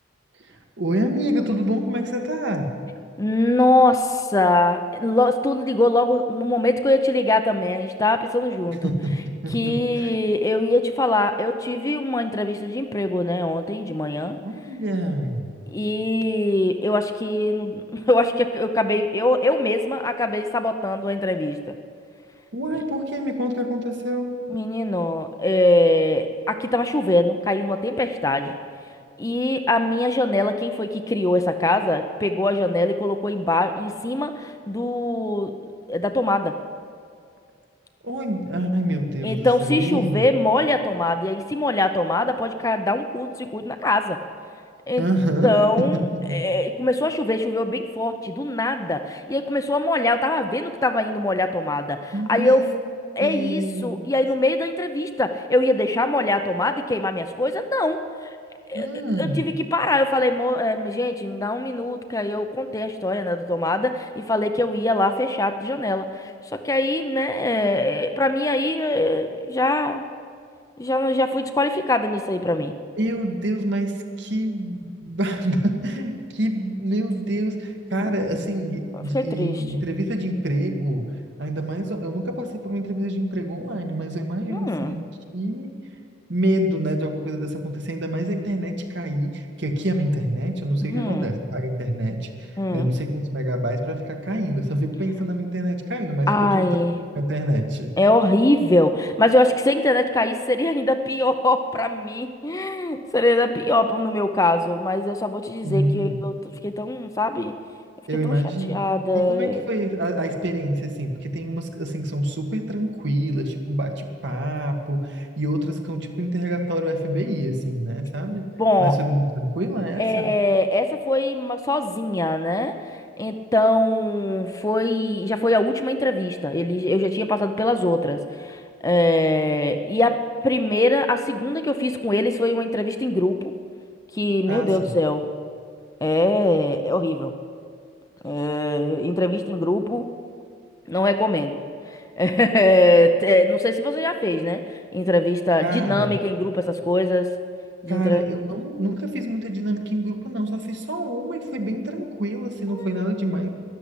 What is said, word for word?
Oi, amiga, tudo bom? Como é que você tá? Nossa, lo- tudo ligou logo no momento que eu ia te ligar também. A gente tava pensando junto. Que eu ia te falar, eu tive uma entrevista de emprego, né, ontem de manhã. Olha, E eu acho que eu acho que eu acabei, eu, eu mesma acabei sabotando a entrevista. uai, por quê? Me conta o que aconteceu. Menino, é, aqui tava chovendo, caiu uma tempestade. E a minha janela, quem foi que criou essa casa, pegou a janela e colocou embaixo, em cima do da tomada. Oi, ai meu Deus do Então, céu. se chover, E... molha a tomada. E aí, se molhar a tomada, pode ca- dar um curto-circuito na casa. Então, Aham. é, começou a chover, choveu bem forte, do nada. E aí começou a molhar. Eu tava vendo que tava indo molhar a tomada. Aí eu, Meu é isso. E aí, no Deus. meio da entrevista, eu ia deixar molhar a tomada e queimar minhas coisas? Não. Eu tive que Hum. parar. Eu falei, "Mo- é, gente, me dá um minuto, que aí eu contei a história, né, da tomada e falei que eu ia lá fechar a janela. Só que aí, né, é, pra mim aí é, já, já, já fui desqualificada nisso aí pra mim. Meu Deus, mas que... que... Meu Deus. Cara, assim, Eu fiquei de- triste. entrevista de emprego, ainda mais... Eu nunca passei por uma entrevista de emprego online, mas eu imagino, assim, Hum, que medo, né, de alguma coisa dessa acontecer, ainda mais a internet cair, que aqui a minha internet, eu não sei o que acontece, eu hum, pago a internet, eu não hum. sei quantos megabytes para ficar caindo, eu só fico pensando na minha internet caindo, mas por que que tá Ai, com a internet? é horrível. Mas eu acho que se a internet caísse seria ainda pior pra mim. Seria ainda pior no meu caso. Mas eu só vou te dizer que eu Hum. fiquei tão, sabe? Eu fiquei Eu tão imagino. chateada. E como é que foi a, a experiência, assim? Porque tem umas, assim, que são super tranquilas, tipo bate-papo, e outras que são tipo interrogatório F B I, assim, né? Sabe? Mas foi muito Bom, tranquila essa? é, essa foi uma sozinha, né? Então, foi, já foi a última entrevista. Ele, eu já tinha passado pelas outras. É, e a primeira, a segunda que eu fiz com eles foi uma entrevista em grupo, que, meu Ah, Deus do sim. céu, é, é horrível. É, entrevista em grupo, não recomendo. É, é, não sei se você já fez, né? Entrevista Cara, dinâmica em grupo, essas coisas. de cara, entre- eu não, nunca fiz muita dinâmica em grupo, não. Só fiz só uma e foi bem tranquilo, assim, não foi nada demais.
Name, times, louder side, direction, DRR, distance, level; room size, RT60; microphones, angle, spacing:
voice 1, 0.5-2.7 8.7-10.1 14.4-15.5 22.5-24.4 38.0-40.2 45.0-45.6 45.9-46.4 52.1-52.8 53.2-54.1 58.7-59.4 73.0-81.1 81.4-85.0 85.3-85.7 86.3-96.8 97.1-97.9 105.6-106.2 108.1-108.8 109.1-118.4 118.8-120.3 134.5-134.9 145.6-146.1 147.9-153.5, right 1 dB, 60° right, 3 dB, 1.6 m, -26 dB
voice 2, 3.2-8.9 9.5-14.4 15.7-21.6 24.5-28.5 29.2-35.5 35.9-36.5 39.2-44.2 44.9-45.0 45.4-52.7 53.2-58.0 58.7-58.9 59.2-70.0 70.8-72.7 79.1-79.6 84.5-85.0 90.9-91.3 92.6-92.9 96.3-97.0 98.0-106.3 106.6-107.5 108.2-108.3 108.7-109.7 118.6-119.0 120.0-133.5 134.1-135.3 136.0-137.3 138.2-140.1 140.9-141.6 142.2-147.3 147.8-148.2 152.7-152.9, left 1 dB, 15° left, 7 dB, 0.6 m, -22 dB
13.0 x 11.5 x 8.5 m, 2.2 s
head